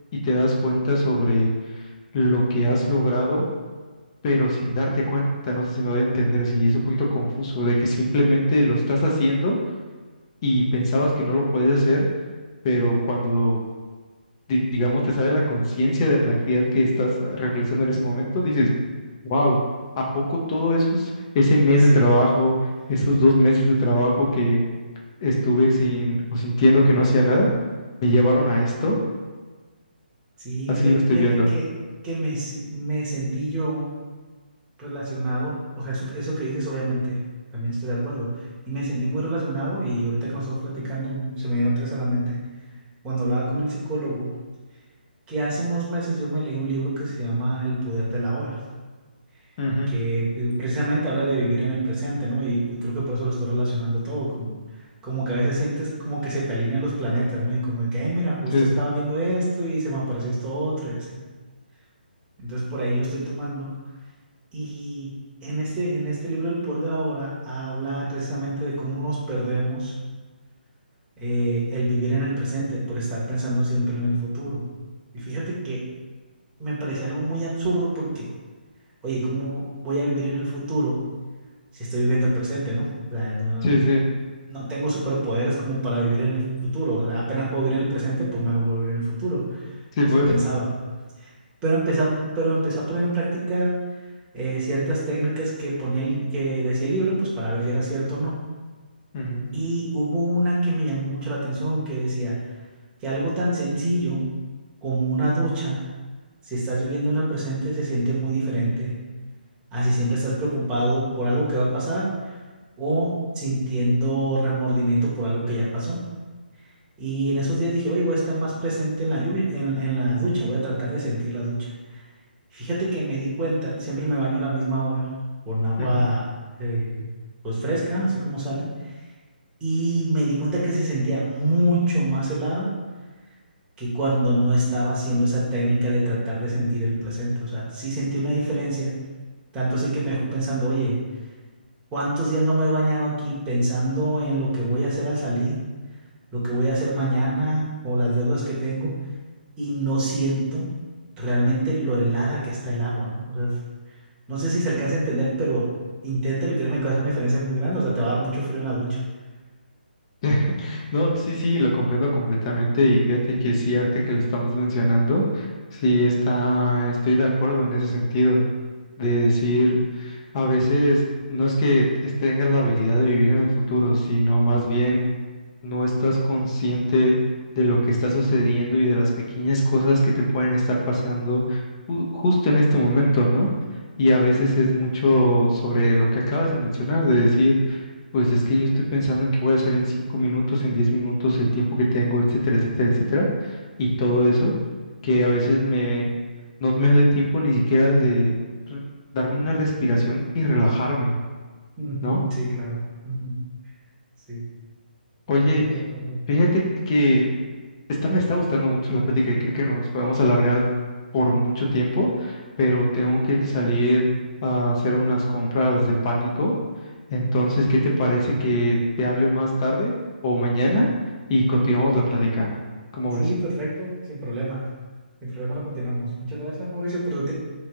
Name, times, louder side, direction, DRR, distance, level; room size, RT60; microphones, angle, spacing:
voice 1, 0.2-1.5 2.1-3.4 4.2-9.5 10.4-12.1 12.6-13.6 14.5-18.7 19.3-19.6 20.0-22.5 22.9-24.6 25.2-27.5 28.0-29.0 30.7-31.5 49.6-49.9 58.5-58.8 83.6-84.0 90.0-90.3 99.1-99.5 125.8-126.0 160.2-165.5 165.7-168.4 169.0-171.0 171.3-175.0 175.6-177.1 177.6-179.1 179.4-181.6 181.9-183.5 184.0-187.8 188.1-193.5 193.8-194.5 195.0-196.1 196.6-198.3 198.7-198.8 199.1-201.2 202.0-202.2 205.3-205.8 206.3-207.3 208.0-210.6 211.1-214.1 214.4-216.5 217.1-219.9 220.2-220.9 221.3-222.5 222.9-223.2, equal, 35° left, -2 dB, 0.7 m, -21 dB
voice 2, 30.4-31.7 32.0-33.9 34.8-37.2 37.5-38.3 38.7-42.4 43.0-44.3 45.3-48.6 49.9-54.5 55.0-61.2 62.4-63.7 64.5-65.1 65.4-69.9 71.2-74.6 75.1-75.8 76.6-78.3 79.0-81.0 81.7-83.7 84.5-89.6 90.3-90.7 91.6-93.7 94.3-98.4 99.5-102.3 103.0-104.2 104.8-105.8 106.4-108.9 109.7-112.0 112.8-116.0 117.0-121.7 122.5-125.1 125.5-126.2 126.6-127.0 127.4-128.7 129.6-132.7 133.8-138.9 139.5-141.0 141.9-145.6 146.3-148.9 149.6-150.7 151.2-153.5 154.3-155.7 156.0-159.0 184.3-184.9 201.8-202.8 203.0-203.4 204.3-204.4 205.4-206.2 223.1-224.6 225.2-227.3, right 1 dB, 15° right, -8 dB, 1.0 m, -25 dB
3.0 x 2.6 x 3.5 m, 1.4 s
figure-of-eight pair, 145°, 5 cm